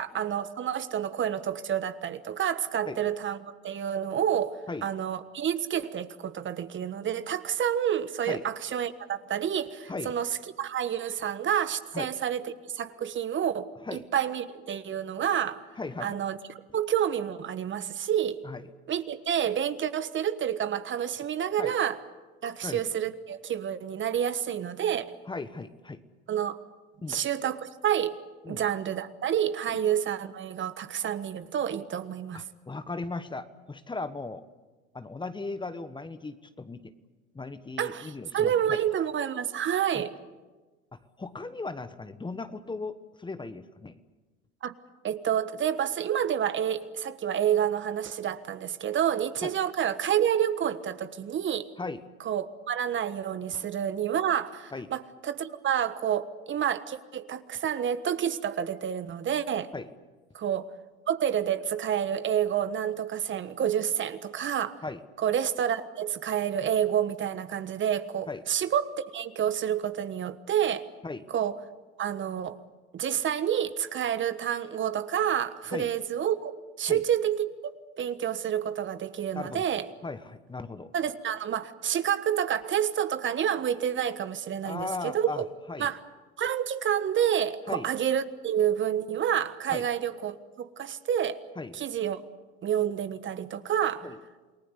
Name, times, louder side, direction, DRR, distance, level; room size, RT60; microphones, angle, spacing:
voice 1, 0.0-3.4 3.6-4.6 4.8-10.3 10.6-15.6 16.0-16.4 16.7-18.4 18.9-22.0 22.4-25.0 26.3-26.6 27.1-28.2 28.5-32.4 37.8-40.1 44.6-44.7 45.0-51.7 52.2-59.7 60.3-60.7 61.1-64.8 65.2-70.9 71.3-71.6 72.0-72.6 72.9-77.5 78.0-79.9 80.9-85.5 85.8-86.0 86.4-91.4 91.7-92.2 92.6-94.1, right 9 dB, 40° right, 12 dB, 1.4 m, -29 dB
voice 2, 15.8-16.2 18.4-18.6 21.6-21.7 22.6-22.8 25.3-26.0 27.0-27.2 28.4-28.6 29.7-29.8 32.3-34.4 34.9-36.9 37.3-38.8 39.9-40.0 41.2-44.0 49.4-49.5 51.8-52.0 53.5-53.7 54.7-54.9 59.7-59.9 64.8-65.0 68.3-68.4 71.0-71.3 75.7-75.9 76.9-77.0 79.3-79.6 80.0-80.9 84.6-85.4 85.7-85.9 87.7-87.9 89.7-89.9 91.6-91.8 94.0-94.2, left 3 dB, 15° left, 12 dB, 1.3 m, -37 dB
28.5 x 19.5 x 8.3 m, 1.3 s
hypercardioid pair, 80°, 30 cm